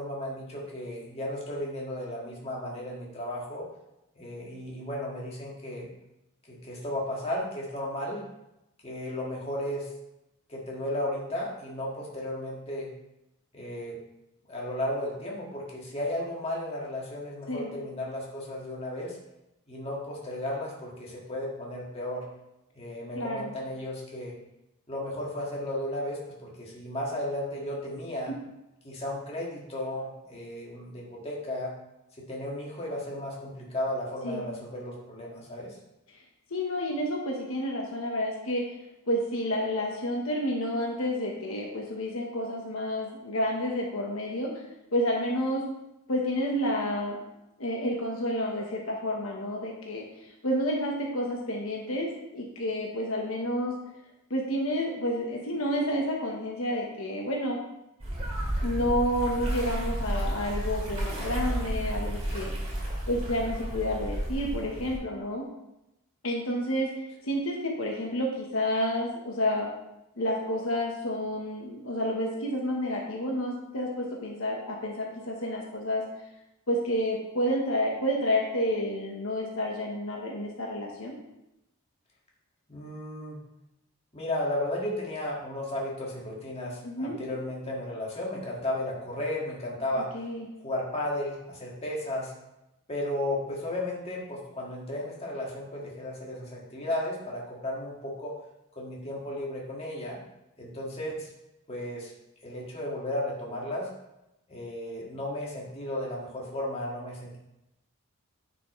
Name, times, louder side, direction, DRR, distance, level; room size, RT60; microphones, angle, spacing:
voice 1, 0.0-3.7 4.2-5.9 6.5-8.2 8.8-9.9 10.5-12.9 13.5-14.0 14.5-19.2 19.7-22.3 22.8-24.4 24.9-28.4 28.8-31.7 32.2-35.8 82.7-83.4 84.1-90.1 90.6-92.3 92.9-98.4 98.8-100.2 100.6-101.3 101.7-102.1 102.4-103.9 104.5-107.4, left 1 dB, 30° left, -3 dB, 1.9 m, -34 dB
voice 2, 23.1-23.5 34.2-34.5 36.5-38.6 39.1-44.5 44.9-45.6 46.1-47.2 47.6-50.0 50.4-53.7 54.3-57.6 58.6-62.5 63.1-65.4 66.2-69.7 70.2-76.0 76.7-81.2 86.8-87.2 90.1-90.4, equal, 70° left, -1 dB, 1.2 m, -30 dB
sound 1, 58.0-65.0, right 1 dB, 30° right, 2.5 m, -32 dB
9.8 x 6.1 x 3.2 m, 0.90 s
head